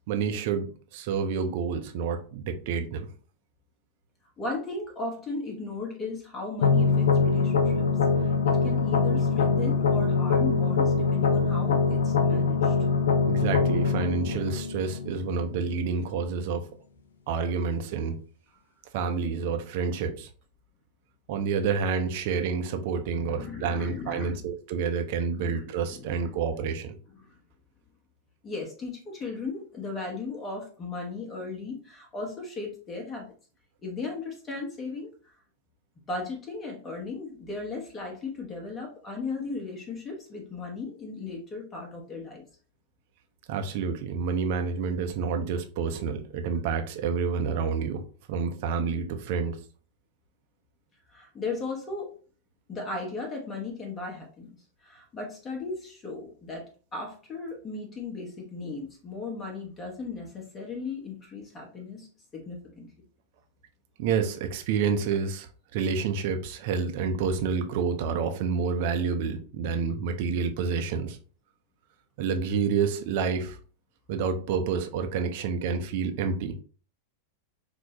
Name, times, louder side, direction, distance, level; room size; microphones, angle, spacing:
voice 1, 0.1-3.1 13.3-16.6 17.3-18.2 18.9-20.3 21.3-27.0 43.5-48.0 48.3-49.6 64.0-71.2 72.2-73.6 74.1-76.6, right 5 dB, 50° right, 0.4 m, -28 dB
voice 2, 4.4-7.9 8.4-12.8 23.1-24.4 25.3-26.4 27.2-27.4 28.4-33.3 33.8-35.1 36.1-42.4 51.1-52.1 52.7-56.6 56.9-62.1 62.3-62.9, left 3 dB, 25° left, 0.8 m, -36 dB
sound 1, 6.6-15.6, left 5 dB, 65° left, 0.4 m, -23 dB
4.4 x 2.0 x 2.8 m
figure-of-eight pair, 90°, 0 cm